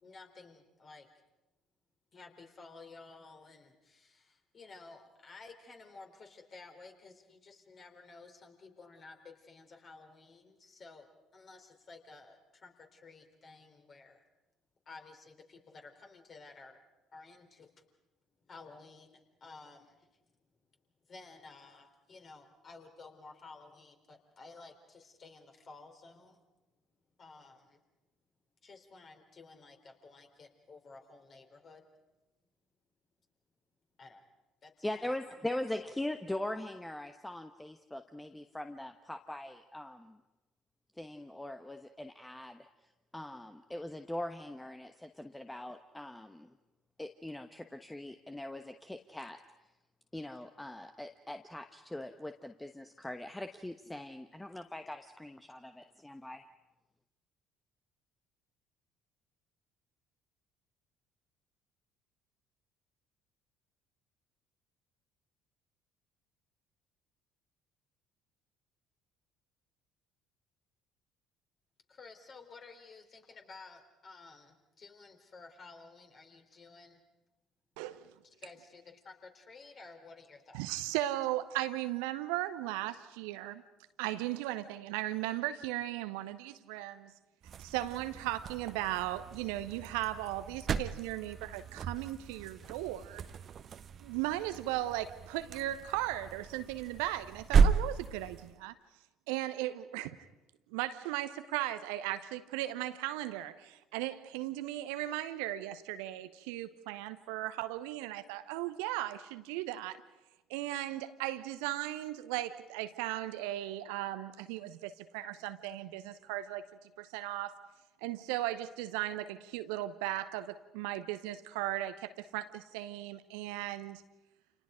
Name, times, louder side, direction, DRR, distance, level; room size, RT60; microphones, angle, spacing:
voice 1, 0.0-1.1 2.1-11.1 11.3-14.2 14.9-16.8 17.1-17.8 18.4-20.2 21.1-26.5 27.2-27.8 28.6-31.8 34.0-34.2 34.6-35.1 71.9-77.0 78.2-81.0, left 3 dB, 35° left, 4 dB, 3.9 m, -54 dB
voice 2, 34.8-40.2 40.9-46.5 47.0-49.7 50.1-56.5, left 1 dB, 10° left, 7 dB, 1.2 m, -41 dB
voice 3, 77.8-78.1 80.5-83.6 84.0-87.1 87.6-93.3 94.0-98.7 99.3-100.3 100.7-110.0 110.5-116.6 117.0-117.6 118.0-124.0, right 15 dB, 65° right, 12 dB, 1.0 m, -37 dB
sound 1, 87.4-98.6, right 6 dB, 40° right, 1.1 m, -34 dB
29.5 x 28.5 x 5.1 m, 1.0 s
figure-of-eight pair, 55°, 0 cm